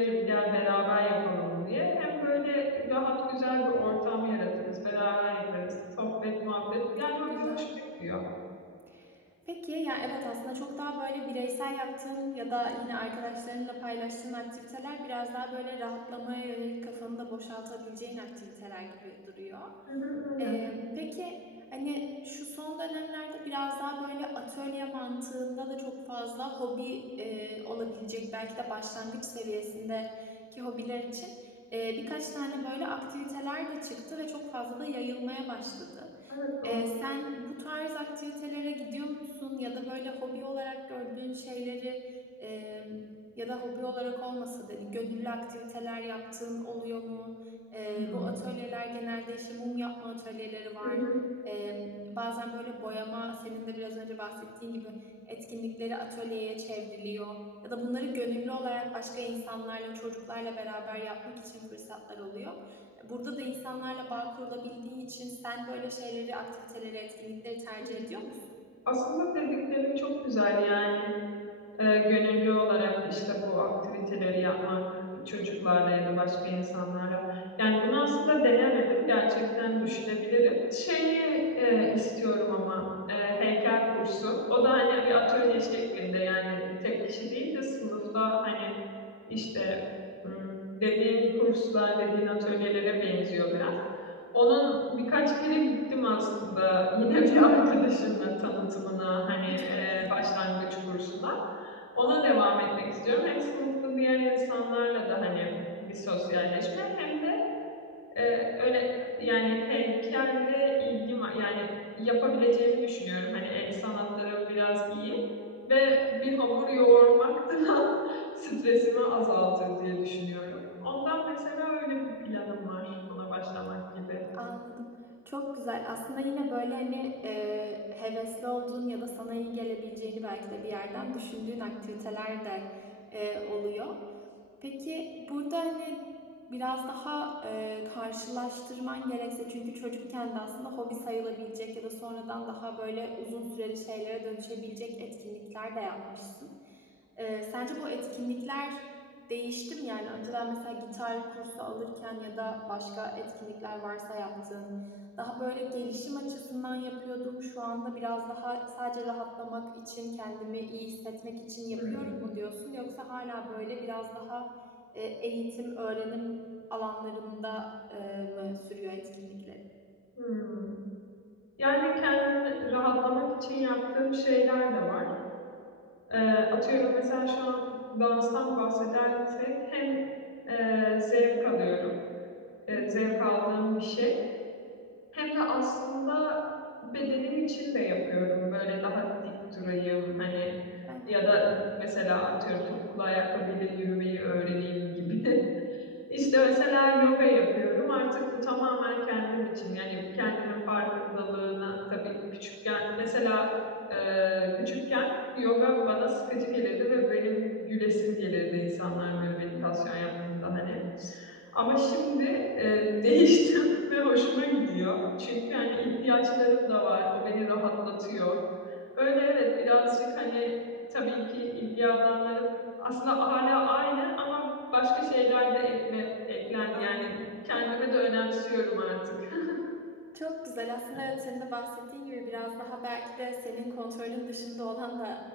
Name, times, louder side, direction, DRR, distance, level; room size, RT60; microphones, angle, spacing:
voice 1, 0.0-5.7 6.0-7.5 8.0-8.2 19.9-20.6 36.3-36.9 47.9-48.3 50.8-51.2 67.8-68.0 68.9-71.1 71.8-88.7 89.3-89.8 90.2-93.7 94.0-105.5 105.8-107.4 108.1-108.9 109.2-111.7 112.0-115.2 115.6-124.2 161.7-162.1 170.2-170.7 171.6-175.1 176.1-177.6 177.9-180.0 180.5-181.9 182.7-184.2 185.1-186.4 186.8-190.5 191.1-195.5 196.1-202.1 202.4-203.5 203.9-218.4 218.9-220.5 220.9-227.2 227.5-229.7, left 1 dB, 80° left, 0 dB, 7.4 m, -28 dB
voice 2, 7.1-7.7 8.9-9.1 9.5-19.7 20.4-21.4 21.7-36.4 36.6-42.1 42.4-43.0 43.4-47.3 47.7-51.0 51.4-54.9 55.3-68.6 79.8-80.3 85.4-85.8 99.4-100.2 116.2-116.6 124.3-134.1 134.6-136.1 136.5-146.8 147.2-148.8 149.3-164.5 164.9-166.4 166.7-169.6 182.7-183.1 190.9-191.2 209.5-209.9 226.7-227.4 230.1-235.2, equal, 10° right, -1 dB, 3.1 m, -38 dB
24.0 x 12.5 x 9.4 m, 2.4 s
head